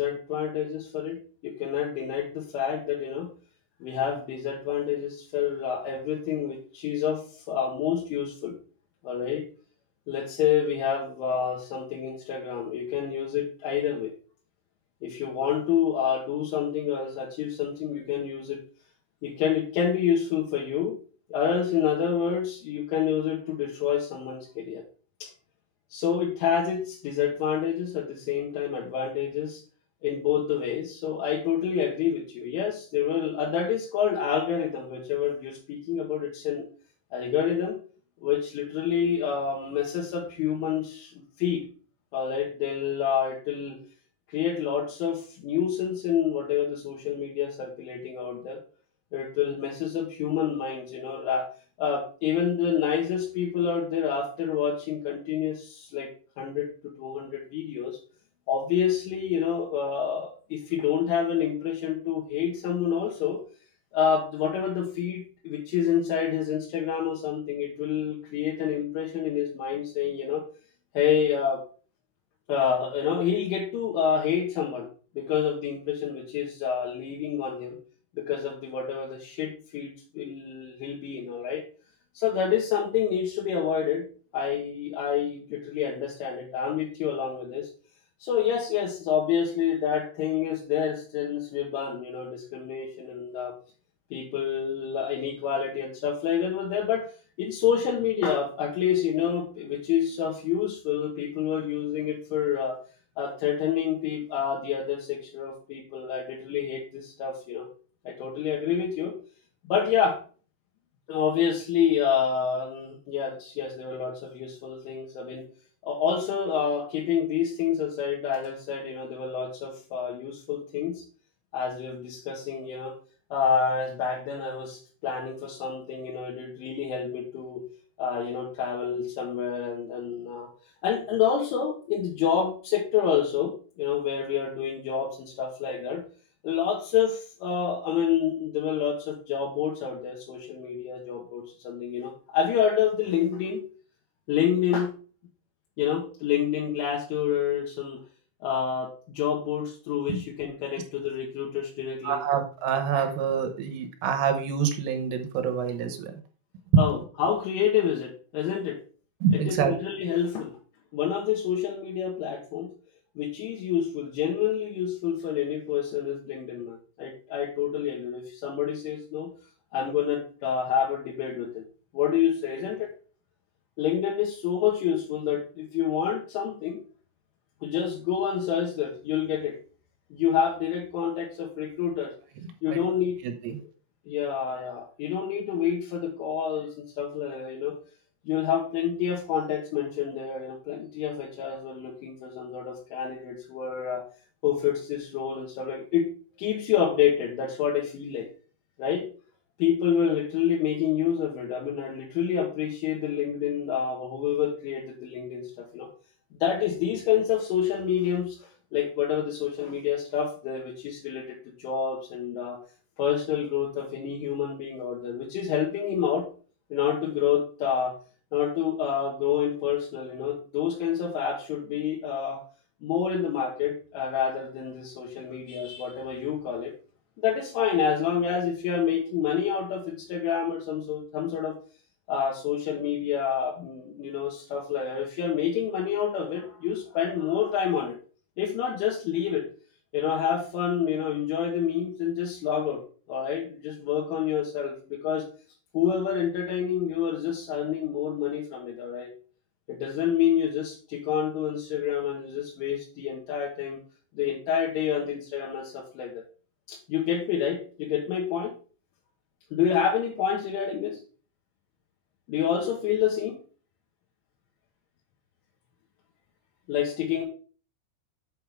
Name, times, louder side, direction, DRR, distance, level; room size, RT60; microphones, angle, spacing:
voice 1, 0.0-3.3 3.8-8.6 9.0-9.5 10.1-14.1 15.0-18.6 19.2-21.0 21.3-24.8 25.2-25.3 25.9-29.6 30.0-36.7 37.1-37.8 38.2-41.7 42.1-43.8 44.3-48.6 49.1-51.5 51.8-56.1 56.4-58.0 58.5-63.4 63.9-70.4 71.0-71.6 72.5-74.9 75.2-77.8 78.1-81.6 82.2-84.1 84.3-87.7 88.2-93.5 94.1-97.1 97.4-102.8 103.2-107.7 108.1-109.2 109.7-110.2 111.1-115.5 115.8-121.0 121.5-122.9 123.3-127.6 128.0-130.5 130.8-136.0 136.4-143.6 144.3-144.9 145.8-148.0 148.4-152.2 156.8-158.8 159.3-160.6 160.9-162.7 163.2-169.3 169.7-171.6 171.9-172.9 173.8-176.8 177.6-179.6 180.1-182.1 182.6-183.2 184.1-187.8 188.3-194.1 194.4-196.1 196.4-198.3 198.8-199.1 199.6-205.9 206.3-212.6 213.0-216.3 216.7-218.0 218.3-222.4 222.8-226.7 227.2-231.6 232.1-238.0 238.4-239.5 239.9-242.8 243.1-245.3 245.7-249.1 249.7-253.8 254.2-256.2 256.7-258.5 259.5-261.0 262.3-263.4 266.7-267.2, left 9 dB, 80° left, -2 dB, 3.6 m, -28 dB
voice 2, 152.1-156.1 156.7-156.9 159.2-159.7 182.7-182.8 183.2-183.6, right 6 dB, 85° right, 7 dB, 3.6 m, -25 dB
8.4 x 3.6 x 5.9 m, 0.39 s
omnidirectional pair, 5.6 m